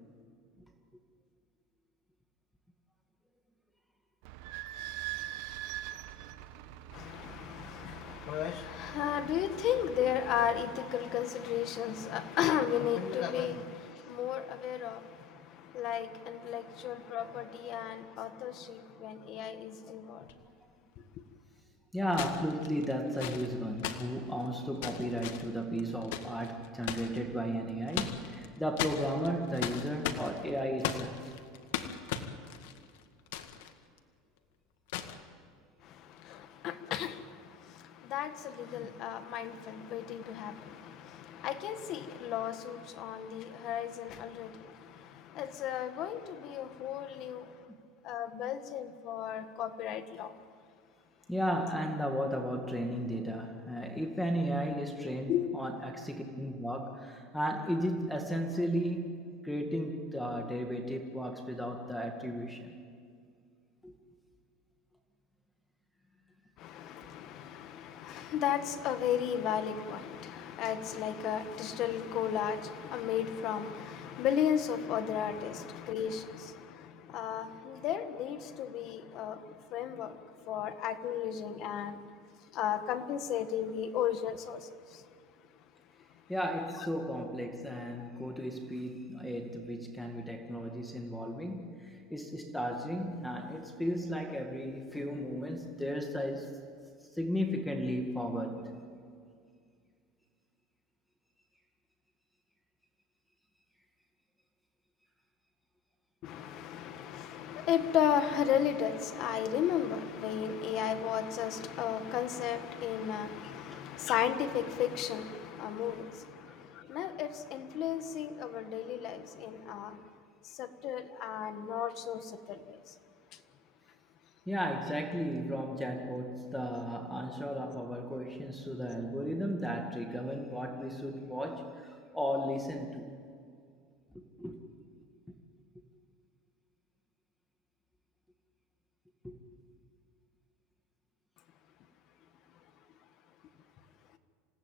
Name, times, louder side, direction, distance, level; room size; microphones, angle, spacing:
Idling / Squeak, 4.2-10.6, right 13 dB, 70° right, 1.2 m, -44 dB
voice 1, 6.9-20.3 21.0-21.1 35.8-47.6 48.0-50.3 55.3-55.5 66.6-82.0 82.5-85.0 86.8-86.9 106.2-120.0 120.4-122.9 123.3-123.4, left 9 dB, 45° left, 1.6 m, -34 dB
sound 1, 20.2-20.3 22.1-27.2 27.7-28.5 28.8-33.7 34.0-34.1 34.9-35.2 36.1-36.3, left 10 dB, 90° left, 1.9 m, -37 dB
voice 2, 21.9-31.3 47.7-47.8 51.3-59.1 59.4-62.8 63.8-64.0 86.3-96.5 97.1-98.6 113.7-113.8 124.5-133.1 134.1-134.6 139.2-139.4, equal, ahead, 2.1 m, -35 dB
27.5 x 18.0 x 9.1 m
cardioid pair, 150°, 0 cm